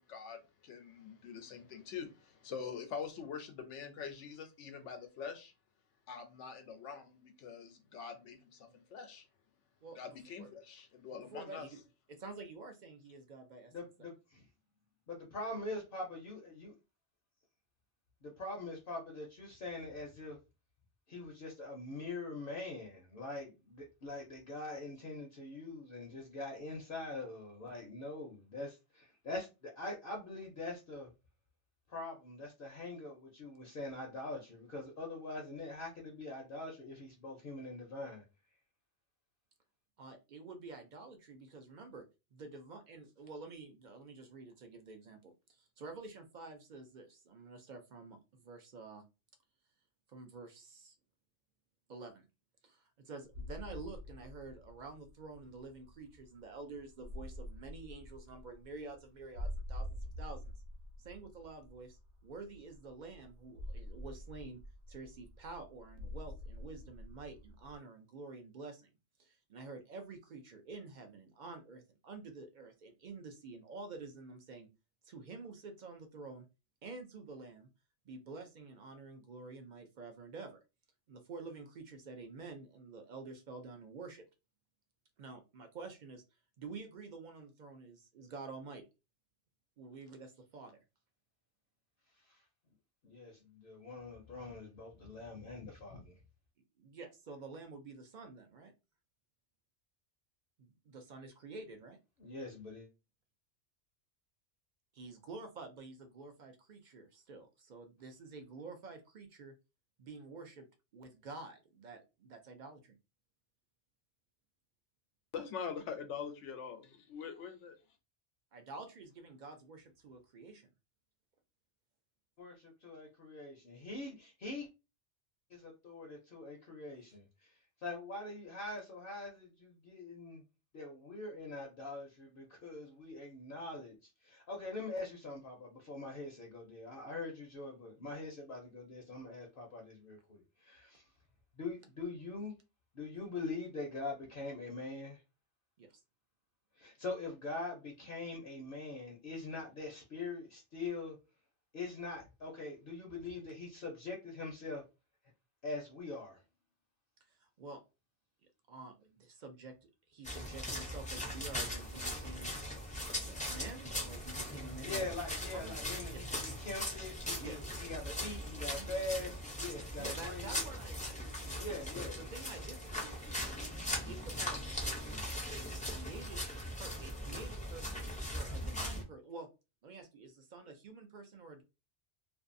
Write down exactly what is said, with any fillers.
God can do the same thing too. So if I was to worship the man Christ Jesus, even by the flesh, I'm not in the wrong because God made himself in flesh. Well, God became before, flesh and dwelt among us. It sounds like you are saying he is God by essence. The, the, but the problem is, Papa, you you. The problem is, Papa, that you're saying it as if he was just a mere man, like like that God intended to use and just got inside of. Like, no, that's that's the, I I believe that's the problem. That's the hang up with you with saying idolatry, because otherwise, in that, how could it be idolatry if he's both human and divine? Uh, it would be idolatry because remember the divine. And well, let me uh, let me just read it to give the example. So Revelation five says this. I'm going to start from verse uh, from verse eleven. It says, "Then I looked and I heard around the throne and the living creatures and the elders the voice of many angels numbering myriads of myriads and thousands of thousands, saying with a loud voice, 'Worthy is the Lamb who was slain to receive power and wealth and wisdom and might and honor and glory and blessing.' And I heard every creature in heaven and on earth and under the earth and in the sea and all that is in them saying, 'To him who sits on the throne and to the Lamb be blessing and honor and glory and might forever and ever.' And the four living creatures said, 'Amen,' and the elders fell down and worshipped." Now, my question is, do we agree the one on the throne is, is God Almighty? Would we agree that's the Father? Yes, the one on the throne is both the Lamb and the Father. Yes, so the Lamb would be the Son then, right? The Son is created, right? Yes, but it... he's glorified, but he's a glorified creature still. So this is a glorified creature being worshipped with God. That that's idolatry. That's not idolatry at all. Where, where's that? Idolatry is giving God's worship to a creation. Worship to a creation. He he is authority to a creation. It's like, why do you how so how is it you getting that we're in idolatry because we acknowledge? Okay, let me ask you something, Papa, before my headset go dead. I, I heard you, Joy, but my headset about to go dead, so I'm gonna ask Papa this real quick. Do do you do you believe that God became a man? Yes. So if God became a man, is not that spirit still? It's not okay. Do you believe that he subjected himself as we are? Well, uh, subject he subjected himself as we are. Man? Yeah, like yeah, like he tempted. He, he got to eat. He got to fast. Yeah, he got to drink. Yeah, yeah. The thing I did, he's the man. Maybe, maybe, well, let me ask you: is the Son a human person or a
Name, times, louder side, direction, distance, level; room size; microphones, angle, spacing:
voice 1, 0.1-5.5 6.1-9.2 10.0-11.7 115.3-117.8, left 6 dB, 85° left, 0.9 m, -44 dB
voice 2, 9.8-10.5 11.1-11.8 12.1-13.7 40.0-42.0 42.3-49.0 50.1-51.0 51.9-52.2 52.6-60.5 61.0-64.6 64.9-68.9 69.2-74.7 75.0-76.5 76.8-77.7 78.1-80.6 81.1-84.2 85.2-86.2 86.6-88.9 89.8-90.8 96.8-98.7 100.6-102.0 104.9-109.5 110.0-110.7 110.9-113.0 118.5-120.7 145.8-146.0 157.3-157.8 158.7-162.6 163.2-165.1 165.5-165.8 167.4-167.7 168.8-168.9 169.9-173.6 174.1-176.5 176.7-179.5 179.8-181.6, right 3 dB, 55° right, 0.5 m, -49 dB
voice 3, 13.7-14.4 15.1-16.7 18.2-20.4 21.1-31.1 31.9-38.2 92.3-92.4 93.0-96.1 102.2-102.9 122.4-124.7 125.5-127.6 127.8-130.4 130.7-134.0 134.2-141.1 141.6-142.5 142.9-145.2 146.8-151.2 151.7-154.8 155.6-156.4 160.5-160.6 164.8-170.6 171.6-172.1, left 2 dB, 55° left, 0.7 m, -43 dB
sound 1, 53.3-67.8, left 1 dB, 70° right, 1.0 m, -46 dB
sound 2, 160.2-179.0, left 1 dB, 10° left, 0.4 m, -40 dB
2.6 x 2.3 x 2.5 m
omnidirectional pair, 1.2 m